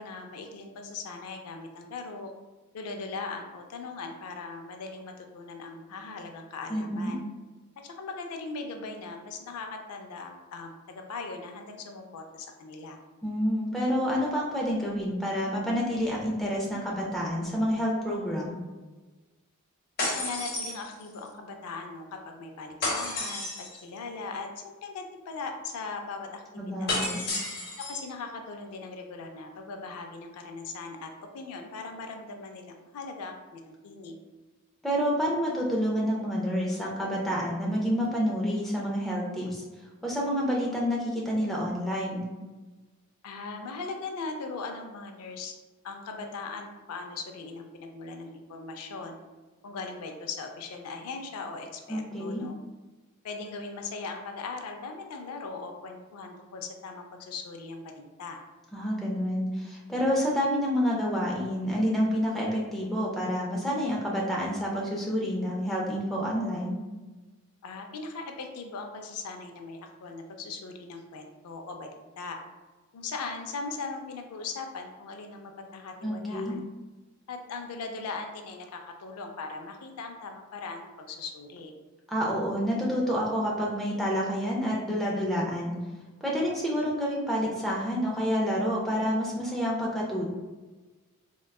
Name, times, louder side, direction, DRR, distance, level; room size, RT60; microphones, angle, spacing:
voice 1, 0.0-2.3 2.7-7.2 7.8-13.0 20.0-27.0 27.9-34.2 43.2-45.5 45.8-49.2 49.6-52.6 53.2-58.4 67.6-71.9 72.2-72.4 72.9-76.6 77.3-81.7, left 4 dB, 80° left, 4 dB, 0.4 m, -39 dB
voice 2, 6.7-7.1 13.2-18.6 26.6-27.2 34.8-39.6 40.0-42.3 51.9-52.4 58.7-66.8 76.0-76.6 82.1-85.7 86.2-90.3, equal, ahead, -4 dB, 0.4 m, -28 dB
sound 1, 20.0-21.3 22.8-23.8 26.9-28.1, left 2 dB, 45° left, 0.8 m, -31 dB
3.6 x 2.3 x 2.3 m, 1.2 s
head